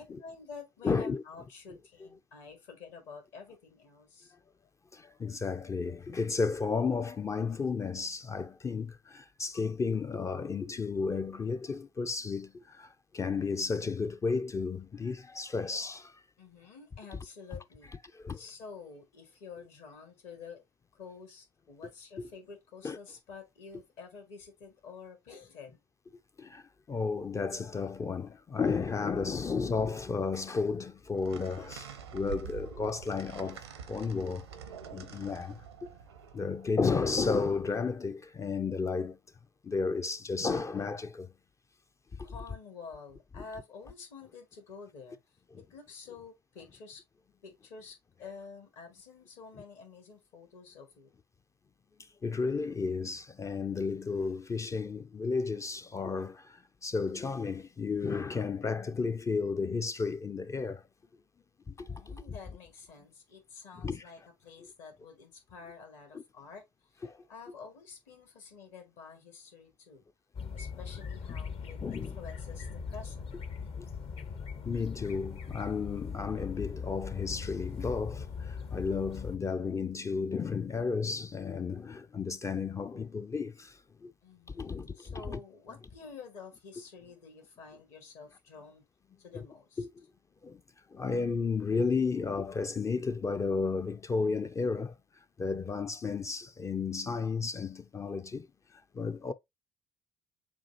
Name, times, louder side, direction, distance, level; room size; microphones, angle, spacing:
voice 1, 0.0-4.3 16.4-17.9 18.3-20.6 20.9-25.8 42.2-45.2 45.5-47.0 47.4-51.1 61.8-70.0 70.5-73.3 84.2-88.8 89.2-89.9, left 5 dB, 65° left, 1.8 m, -49 dB
voice 2, 0.8-1.2 4.9-16.2 18.1-18.4 22.2-22.3 22.8-23.0 26.4-26.6 26.9-34.5 34.9-35.9 36.3-39.2 39.6-41.3 42.2-42.3 52.2-60.8 61.7-62.1 63.8-64.0 67.0-67.2 71.3-71.4 71.8-72.2 73.8-73.9 74.6-84.1 84.5-85.4 89.8-89.9 90.4-90.6 90.9-94.9 95.4-98.5 98.7-99.3, left 4 dB, 25° left, 0.4 m, -33 dB
sound 1, 31.1-37.2, right 7 dB, 85° right, 0.6 m, -46 dB
sound 2, 70.3-79.4, left 6 dB, 45° left, 0.8 m, -40 dB
7.0 x 2.4 x 2.7 m
figure-of-eight pair, 55°, 13 cm